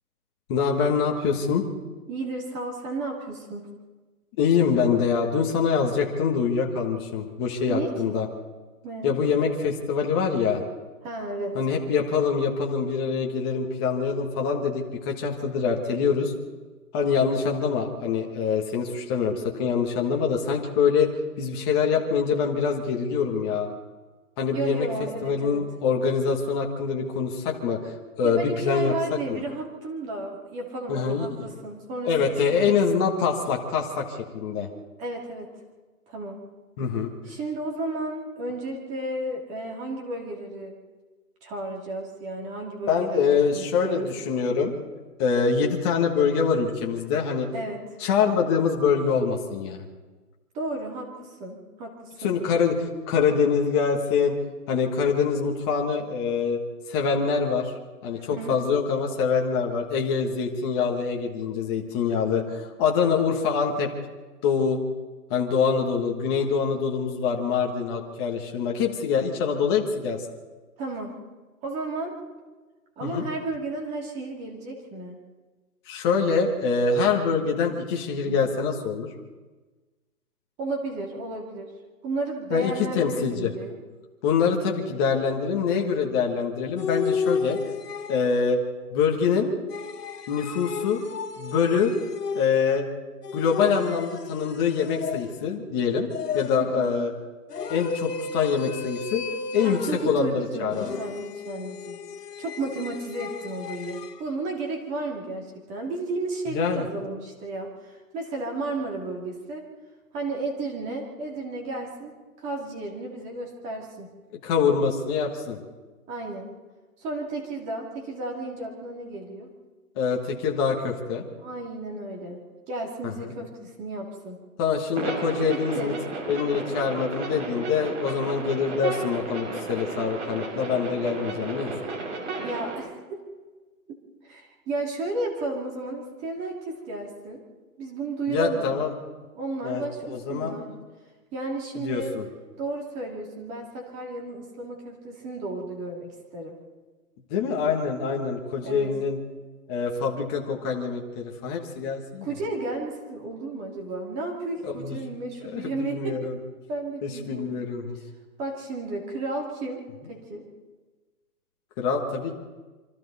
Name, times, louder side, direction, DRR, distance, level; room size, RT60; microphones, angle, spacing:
voice 1, 0.5-1.7 4.4-8.3 9.0-10.6 11.5-16.3 16.9-21.1 21.4-23.7 24.4-24.9 25.2-29.4 30.9-31.3 32.0-34.7 36.8-37.1 42.9-44.7 45.2-47.5 48.0-49.8 52.2-54.4 54.7-56.6 56.9-57.7 58.0-63.9 64.4-64.8 65.3-70.2 73.0-73.2 75.8-79.1 82.5-83.5 84.2-87.6 88.1-88.6 88.9-89.5 90.3-91.0 91.4-91.9 92.3-92.9 93.3-97.1 97.7-99.2 99.5-99.8 100.0-100.8 106.5-106.9 114.4-115.6 119.9-121.2 123.0-123.3 124.6-125.9 126.3-131.7 138.3-138.9 139.6-140.5 141.8-142.2 147.3-149.2 149.7-152.3 154.6-155.0 155.4-156.3 157.0-158.0 161.8-162.3, left 6 dB, 15° left, 0 dB, 1.3 m, -25 dB
voice 2, 2.1-3.7 7.7-8.2 8.8-9.2 11.0-11.6 24.5-25.6 28.2-32.8 35.0-35.5 36.1-36.4 37.3-40.8 41.4-44.1 47.5-47.8 50.5-52.4 58.1-58.6 70.8-71.2 71.6-72.2 73.0-75.2 78.2-78.4 80.6-81.7 82.0-83.8 96.6-97.0 99.6-102.0 102.4-109.6 110.1-112.1 112.4-114.1 116.1-116.5 117.0-119.5 121.4-122.4 122.7-124.4 125.5-126.0 132.3-133.2 134.2-137.4 137.8-138.7 139.3-140.7 141.3-142.1 142.6-146.6 148.6-148.9 152.2-156.2 156.7-157.5 158.4-159.8 160.1-160.5, right 2 dB, 15° right, 0 dB, 2.7 m, -33 dB
sound 1, 86.8-88.5 89.7-92.8 93.2-95.6 96.1-96.8 97.5-100.3 100.7-104.2, left 5 dB, 90° left, 2.1 m, -33 dB
sound 2, 124.9-132.7, right 3 dB, 45° right, 6.7 m, -33 dB
27.0 x 25.0 x 4.1 m, 1.3 s
hypercardioid pair, 165°, 46 cm